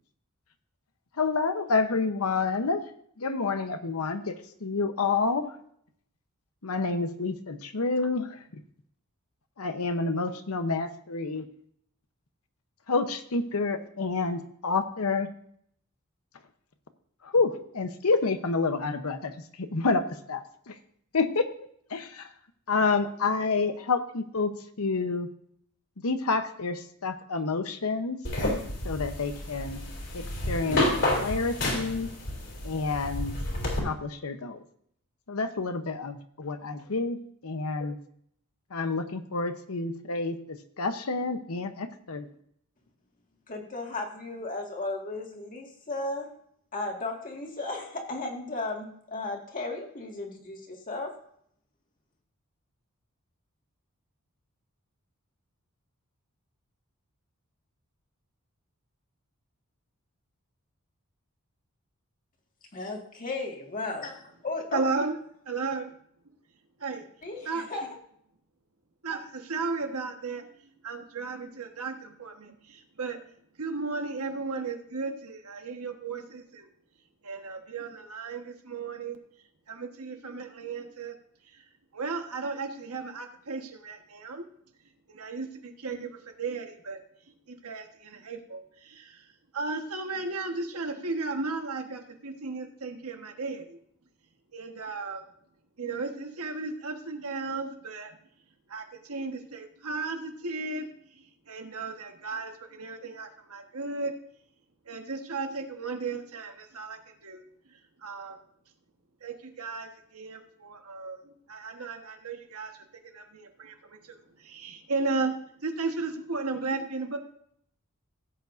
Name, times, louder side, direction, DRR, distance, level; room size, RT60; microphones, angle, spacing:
voice 1, 1.2-2.8 3.2-5.6 6.6-8.4 9.6-11.5 12.9-15.3 17.2-19.3 19.6-20.0 20.3-20.7 21.1-21.5 21.9-22.3 22.7-25.3 26.0-28.2 28.8-29.8 30.1-30.8 31.2-32.1 32.6-33.3 33.8-34.6 35.3-38.0 38.7-42.3, left 4 dB, 80° left, 8 dB, 0.9 m, -29 dB
sound 1, 28.2-33.8, left 1 dB, 55° left, 3.4 m, -30 dB
voice 2, 43.5-46.3 46.7-51.1 62.7-64.8 67.2-67.9, left 2 dB, 40° left, 1 dB, 2.0 m, -35 dB
voice 3, 64.7-65.2 65.4-65.9 66.8-67.0 67.4-67.7 69.0-70.5 70.8-73.2 73.6-76.7 77.2-79.2 79.7-81.2 81.5-81.6 81.9-84.5 85.1-87.0 87.5-89.3 89.5-93.8 94.5-95.2 95.8-98.2 98.7-104.1 104.9-107.4 108.0-108.4 109.2-115.4 115.6-117.2, right 3 dB, 80° right, 4 dB, 1.4 m, -35 dB
16.0 x 8.2 x 2.6 m, 0.67 s
head